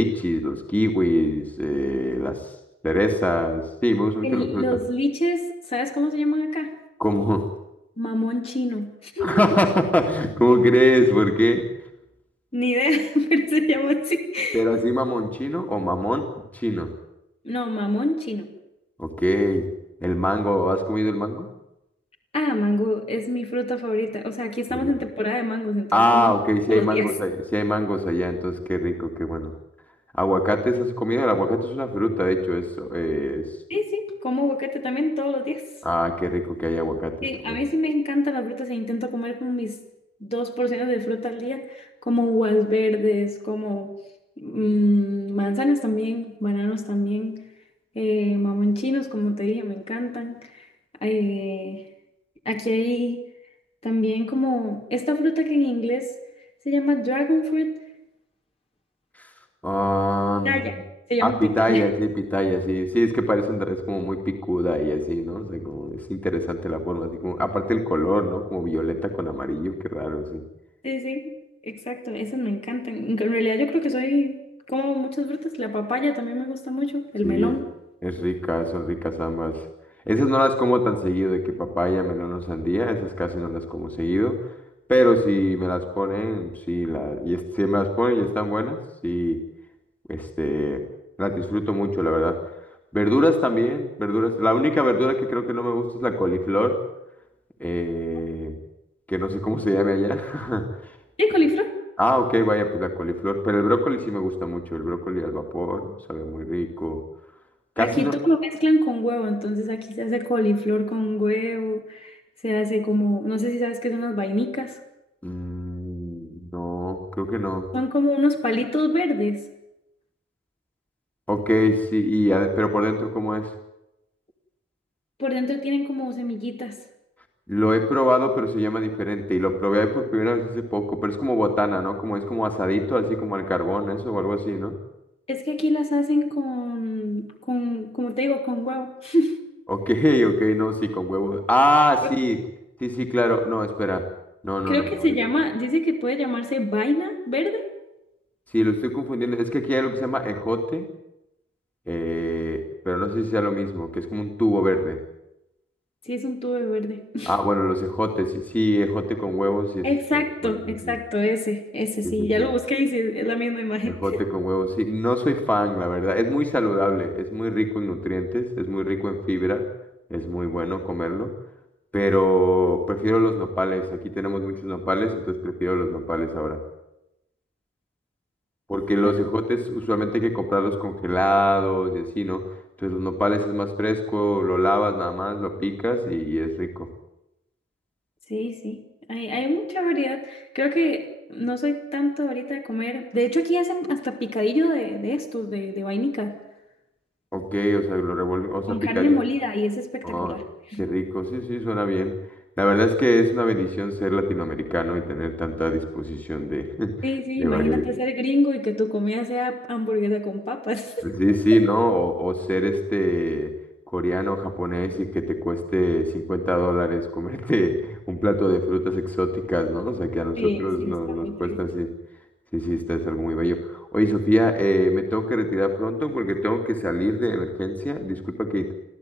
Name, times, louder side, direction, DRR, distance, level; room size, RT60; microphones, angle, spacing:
voice 1, 0.0-2.4 2.8-4.6 7.0-7.4 9.2-11.6 14.5-16.2 16.5-16.9 19.0-19.7 20.0-21.5 24.7-24.9 25.9-29.5 30.1-33.5 35.8-37.1 37.5-37.6 59.6-60.8 61.2-70.4 77.2-77.6 78.0-79.6 80.1-84.4 84.9-89.4 90.1-90.8 91.2-92.4 92.9-96.8 97.6-98.6 99.1-100.6 102.0-107.0 107.8-108.2 115.2-117.7 121.3-123.5 127.5-134.7 139.7-142.4 142.8-144.0 144.4-144.8 148.5-150.9 151.9-155.0 157.3-159.9 160.1-161.0 162.0-162.5 163.8-169.6 170.1-171.3 171.9-176.6 178.7-182.4 182.8-186.9 197.3-199.1 200.0-200.4 200.8-202.1 202.6-206.9 207.4-207.9 211.0-213.5 213.9-221.9 222.5-228.7, equal, 10° left, 3 dB, 2.8 m, -23 dB
voice 2, 4.2-6.7 8.0-9.4 12.5-14.6 17.4-18.5 22.3-26.3 26.7-27.1 33.7-35.6 37.2-39.8 40.2-43.9 44.4-47.4 47.9-50.7 51.0-51.8 52.4-53.2 53.8-56.1 56.6-57.7 60.4-60.7 61.1-61.8 70.8-71.4 71.6-74.4 74.7-77.7 101.2-101.7 107.8-112.2 112.4-114.8 117.7-119.5 125.2-126.8 135.3-139.4 142.0-142.1 144.7-147.7 156.1-157.3 159.8-164.2 179.0-179.1 188.3-188.8 189.1-196.4 198.7-200.4 200.7-200.9 207.0-211.1 220.4-221.6, left 1 dB, 30° left, 3 dB, 2.6 m, -24 dB
25.5 x 15.5 x 9.5 m, 0.88 s
head